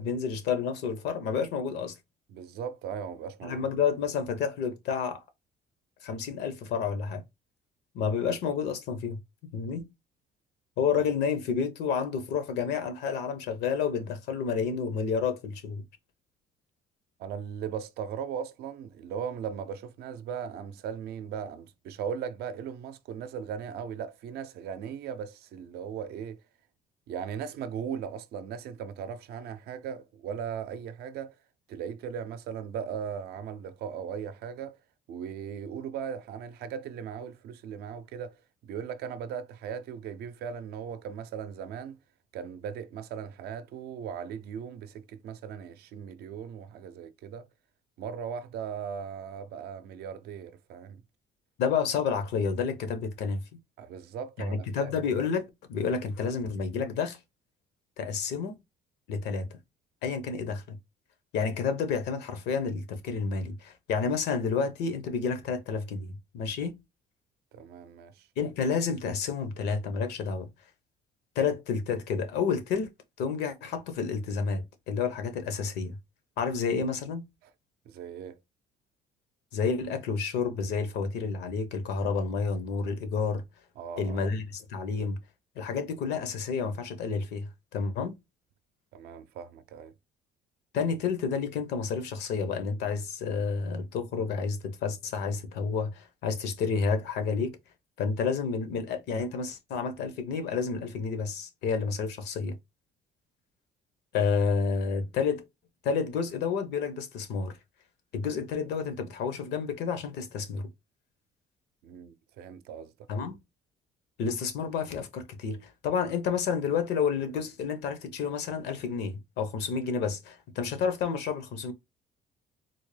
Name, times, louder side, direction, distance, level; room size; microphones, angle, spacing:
voice 1, 0.0-1.9 3.4-5.2 6.0-7.2 7.9-9.2 9.5-9.9 10.8-15.8 51.6-53.4 54.4-57.2 58.0-58.6 59.1-59.5 60.0-60.8 61.3-66.8 68.4-70.5 71.4-72.9 73.2-75.9 76.4-77.2 79.5-83.4 84.0-85.2 85.6-88.1 90.7-97.6 98.0-102.6 104.1-105.5 105.8-107.6 108.1-110.7 113.1-113.4 114.2-121.7, left 5 dB, 80° left, 0.8 m, -30 dB
voice 2, 2.3-3.7 17.2-26.4 27.1-31.3 31.7-34.8 35.1-42.0 42.3-47.5 48.0-51.0 53.8-54.9 67.5-68.3 77.9-78.4 83.8-84.3 88.9-89.9 111.8-112.9, right 7 dB, 70° right, 0.5 m, -38 dB
3.9 x 2.2 x 3.2 m
cardioid pair, 110°, 17 cm